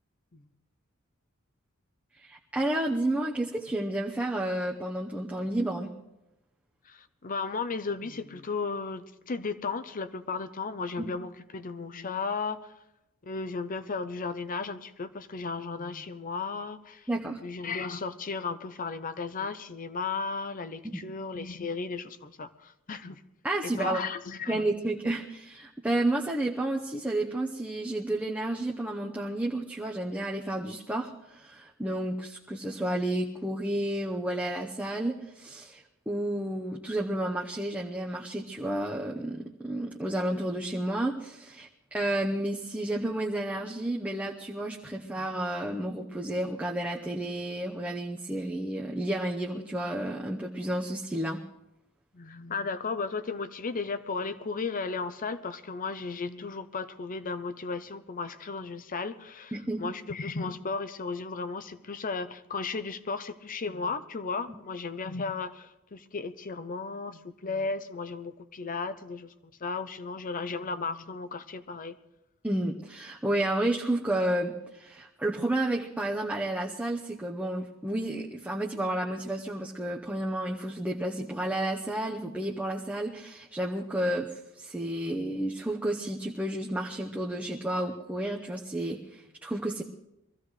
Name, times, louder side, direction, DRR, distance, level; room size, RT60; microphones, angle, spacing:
voice 1, 2.2-5.9 11.0-11.1 17.1-17.4 20.8-21.0 23.4-24.0 24.5-51.4 59.5-59.9 72.4-89.8, right 1 dB, 5° right, -1 dB, 0.8 m, -31 dB
voice 2, 6.9-12.7 13.2-17.1 17.4-23.2 23.6-24.6 52.1-59.5 59.8-69.3 69.6-72.0 85.0-85.2, left 4 dB, 40° left, 12 dB, 0.6 m, -35 dB
23.0 x 15.0 x 3.2 m, 0.92 s
head